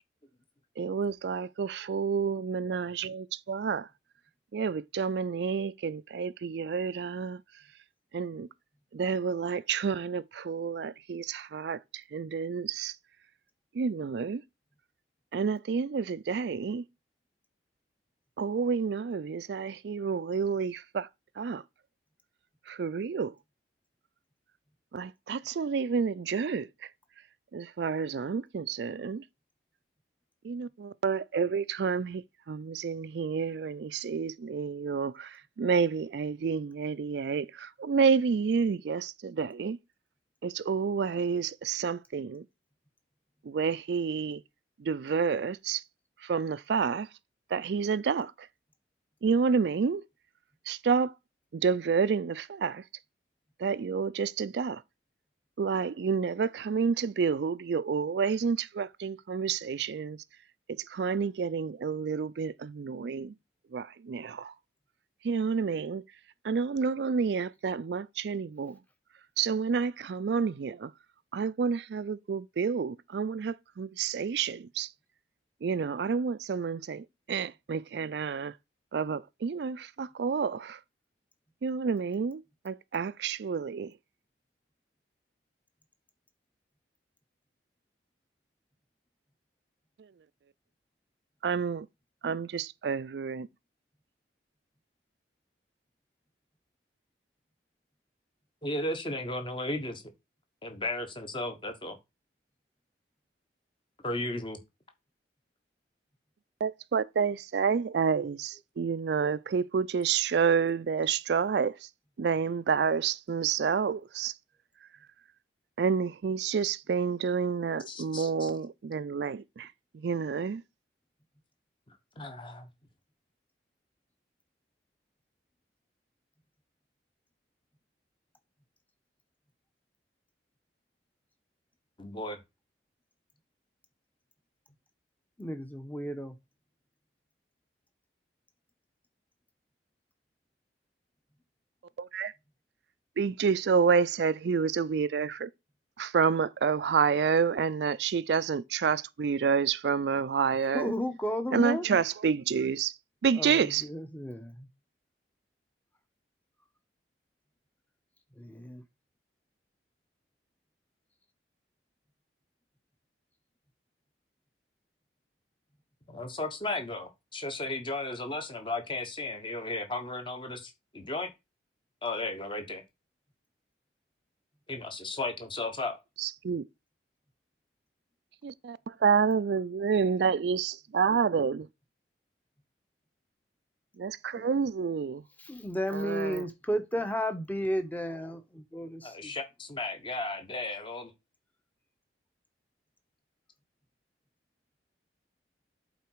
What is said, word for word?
It was like a full menage a trois. Yeah, with Dominique and Baby Yoda, and they were like trying to pull at his heart tendons, you know. And at the end of the day, all we know is that he royally fucked up. For real. Like, that's not even a joke, as far as I'm concerned. You know what? Every time he comes in here and he sees me, or maybe eighteen eighty-eight, or maybe you yesterday, it's always something where he diverts from the fact that he's a duck. You know what I mean? Stop diverting the fact that you're just a duck. Like, you never come in to build, you're always interrupting conversations. It's kind of getting a little bit annoying right now. You know what I mean? And I'm not on the app that much anymore. So when I come on here, I want to have a good build. I want to have conversations. You know, I don't want someone saying, eh, McKenna, blah, blah, blah. You know, fuck off. You know what I mean? Like, actually. I'm I'm just over it. Yeah, that shit ain't going nowhere. He just embarrassed himself, that's all. Per usual. That's what they say, Ace. You know, people just show their stripes. They embarrass themselves. And he's just been doing that more than late, you know? Boy. Niggas a weirdo. Big Juice always said he was a weirdo for, from Ohio, and that she doesn't trust weirdos from Ohio. Who, who called him? And I trust Big Juice. Big oh, Juice. Yeah, yeah. Yeah. Let's talk smack though. Just say he joined as a listener, but I can't see him. He over here hovering over this the joint. Oh, there you go, right there. He must have swiped himself out. Speak yourself out of the room that you started. That's crazy. That means put the hot beer down. And go to uh, shut smack. God damn. Old.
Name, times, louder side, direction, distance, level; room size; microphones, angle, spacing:
voice 1, 0.8-3.9 4.5-7.4 8.1-8.5 8.9-11.8 12.1-12.9 13.8-14.4 15.3-16.8 18.4-21.1 21.4-21.6 22.7-23.3 24.9-26.7 27.5-29.2 30.4-32.2 32.5-35.3 35.6-39.8 40.4-42.4 43.5-44.4 44.8-45.8 46.3-47.1 47.5-48.3 49.2-50.0 50.7-51.1 51.5-52.8 53.6-54.8 55.6-60.2 60.9-63.3 63.7-64.5 65.2-66.0 66.4-68.8 69.4-70.9 71.3-74.9 75.6-78.5 78.9-80.8 81.6-83.9 91.4-91.9 92.2-93.5 106.6-111.7 112.2-114.3 115.8-119.7 119.9-120.6 142.0-142.3 143.2-145.5 146.0-150.9 151.5-152.9 153.2-153.8 176.2-176.6 178.4-181.6 184.0-185.2 185.9-186.4, right 6 dB, 70° right, 0.4 m, -29 dB
voice 2, 98.6-100.0 100.6-101.9 104.0-104.6 117.9-118.5 122.2-122.7 132.0-132.4 166.1-171.3 172.0-172.8 174.7-175.9 189.0-191.1, left 2 dB, 30° left, 1.2 m, -35 dB
voice 3, 135.4-136.3 150.7-151.8 153.4-154.7 158.4-158.8 184.4-184.5 185.4-189.4, equal, 10° left, 0.9 m, -33 dB
8.2 x 4.0 x 4.6 m
head